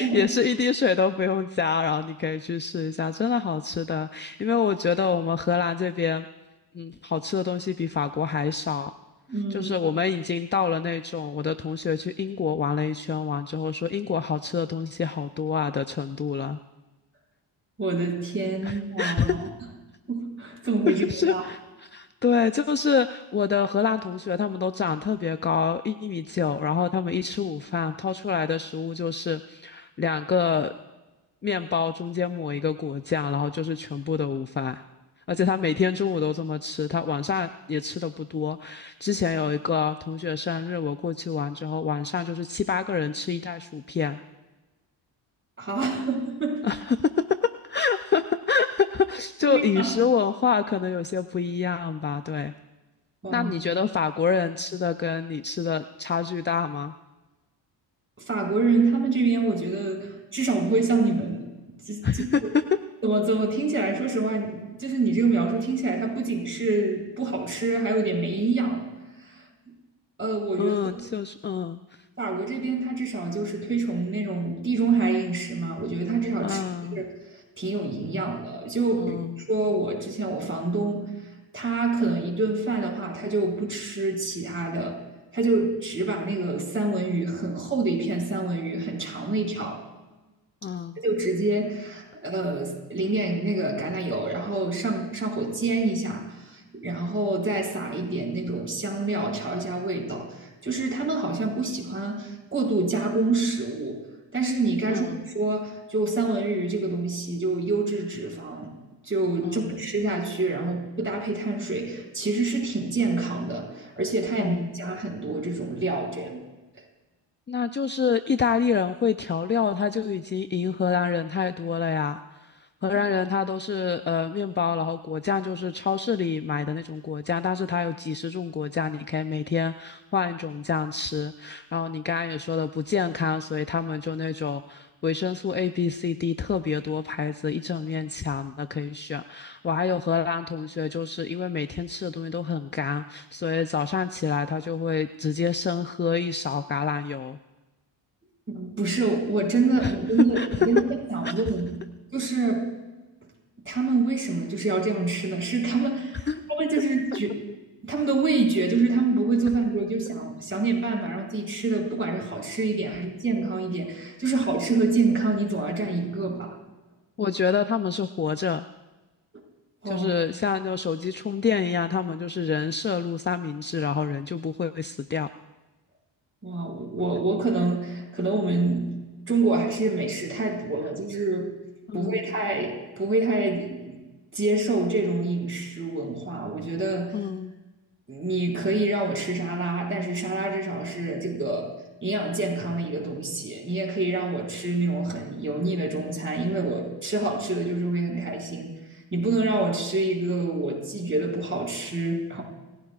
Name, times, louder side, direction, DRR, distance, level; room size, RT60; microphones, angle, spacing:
voice 1, 0.0-6.3 6.7-8.9 9.5-16.6 18.6-19.3 20.9-30.7 31.4-34.8 35.3-44.2 46.6-47.1 47.6-52.5 53.3-56.9 62.0-62.6 70.6-71.8 76.4-77.0 78.9-79.5 90.6-91.0 104.9-105.3 109.4-109.8 114.4-114.7 117.5-147.4 149.8-149.9 150.4-150.5 151.2-151.3 156.3-156.4 167.2-168.7 169.9-175.3 181.9-182.2 187.1-187.5, left 6 dB, 25° left, 11 dB, 0.4 m, -27 dB
voice 2, 9.3-9.7 17.8-19.5 20.1-21.4 45.6-46.7 49.5-50.0 53.2-53.5 58.2-61.4 61.9-62.3 63.0-68.9 69.2-69.4 70.2-71.0 72.2-85.0 85.3-89.8 91.0-104.0 104.3-108.7 109.0-116.4 148.5-150.8 151.1-151.7 152.1-152.7 153.6-157.3 157.8-166.6 169.8-170.1 176.4-178.9 179.3-181.5 181.9-184.0 184.3-187.2 188.1-191.7 192.0-202.4, right 3 dB, 25° right, 0 dB, 5.6 m, -26 dB
29.0 x 16.0 x 2.4 m, 1.1 s
cardioid pair, 85°, 46 cm